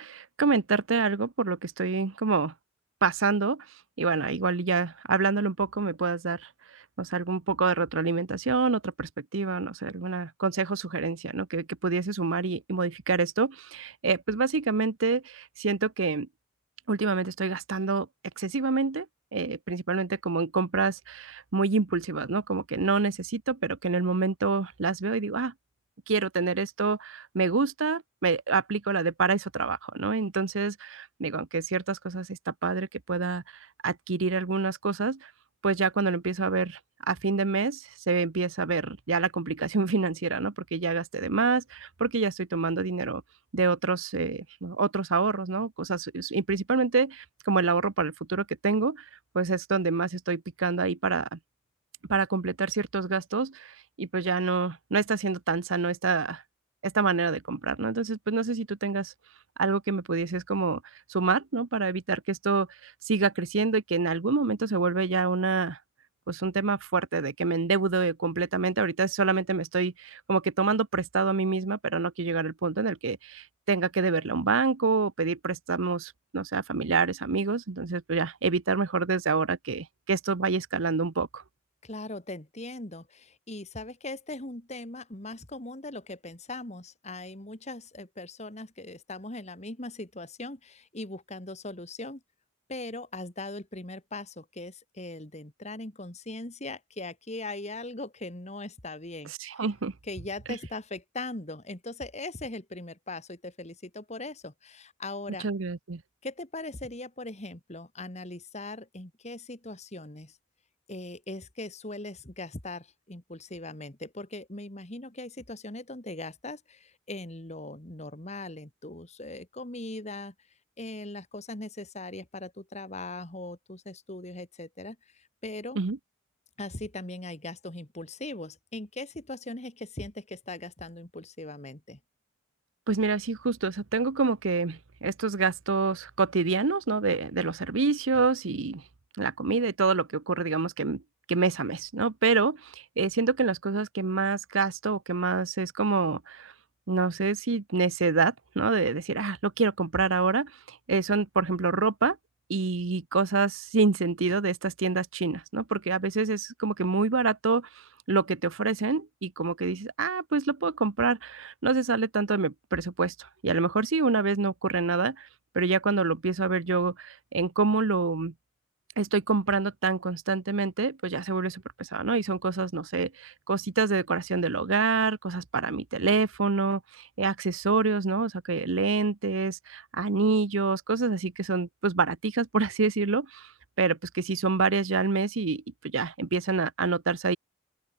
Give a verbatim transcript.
Comentarte algo por lo que estoy como pasando y bueno, igual ya hablándolo un poco me puedas dar, o sea, algún poco de retroalimentación, otra perspectiva, no sé, alguna consejo, sugerencia, ¿no? Que, que pudiese sumar y, y modificar esto. Eh, pues básicamente siento que últimamente estoy gastando excesivamente, eh, principalmente como en compras muy impulsivas, ¿no? Como que no necesito, pero que en el momento las veo y digo, ah, quiero tener esto, me gusta, me aplico la de para eso trabajo, ¿no? Entonces, digo, aunque ciertas cosas está padre que pueda adquirir algunas cosas, pues ya cuando lo empiezo a ver a fin de mes, se empieza a ver ya la complicación financiera, ¿no? Porque ya gasté de más, porque ya estoy tomando dinero de otros, eh, otros ahorros, ¿no? Cosas, es- y principalmente como el ahorro para el futuro que tengo, pues es donde más estoy picando ahí para para completar ciertos gastos y, pues, ya no no está siendo tan sano esta esta manera de comprar, ¿no? Entonces, pues, no sé si tú tengas algo que me pudieses como sumar, ¿no? Para evitar que esto siga creciendo y que en algún momento se vuelve ya una, pues, un tema fuerte de que me endeudo, eh, completamente. Ahorita solamente me estoy como que tomando prestado a mí misma, pero no quiero llegar al punto en el que tenga que deberle a un banco o pedir préstamos, no sé, a familiares, amigos. Entonces, pues, ya evitar mejor desde ahora que que esto vaya escalando un poco. Claro, te entiendo. Y sabes que este es un tema más común de lo que pensamos. Hay muchas eh, personas que estamos en la misma situación y buscando solución, pero has dado el primer paso, que es el de entrar en conciencia que aquí hay algo que no está bien, Sí. que ya te está afectando. Entonces, ese es el primer paso y te felicito por eso. Ahora, Muchas gracias. ¿qué te parecería, por ejemplo, analizar en qué situaciones eh, es que sueles gastar impulsivamente? Porque me imagino que hay situaciones donde gastas en lo normal, en tus eh, comidas, en las cosas necesarias para tu trabajo, tus estudios, etcétera. Pero Ujú. así también hay gastos impulsivos. ¿En qué situaciones es que sientes que estás gastando impulsivamente? Pues mira, sí, justo, o sea, tengo como que estos gastos cotidianos, ¿no? De de los servicios y la comida y todo lo que ocurre, digamos que que mes a mes, ¿no? Pero, eh, siento que en las cosas que más gasto o que más es como no sé si necedad, ¿no? De decir: "Ah, lo quiero comprar ahora", eh, son, por ejemplo, ropa y cosas sin sentido de estas tiendas chinas, ¿no? Porque a veces es como que muy barato lo que te ofrecen y como que dices: "Ah, pues lo puedo comprar, no se sale tanto de mi presupuesto". Y a lo mejor sí, una vez no ocurre nada, pero ya cuando lo empiezo a ver yo en cómo lo estoy comprando tan constantemente, pues ya se vuelve superpesado, ¿no? Y son cosas, no sé, cositas de decoración del hogar, cosas para mi teléfono, eh, accesorios, ¿no? O sea, que lentes, anillos, cosas así que son, pues, baratijas, por así decirlo, pero, pues, que sí son varias ya al mes y y, pues, ya empiezan a a notarse ahí.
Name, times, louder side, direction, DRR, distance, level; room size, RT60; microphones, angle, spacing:
voice 1, 0.0-2.5 3.0-3.6 4.0-6.4 7.0-16.3 16.9-18.1 18.4-19.1 19.3-25.5 26.1-33.4 33.8-35.3 35.6-36.8 37.1-43.2 43.5-49.0 49.3-51.4 52.1-56.4 56.8-59.1 59.6-60.8 61.1-65.8 66.3-81.4 99.4-99.9 105.4-106.0 125.8-126.0 132.9-138.8 139.2-141.0 141.3-146.5 146.9-152.2 152.5-157.7 158.1-165.3 165.5-168.3 169.0-183.5 183.8-187.4, right 4 dB, 85° right, 0.8 m, -27 dB
voice 2, 81.8-92.2 92.7-99.3 100.1-105.5 106.2-110.3 110.9-120.3 120.8-125.0 125.4-125.8 126.6-132.0, left 2 dB, 35° left, 2.5 m, -40 dB
open air
head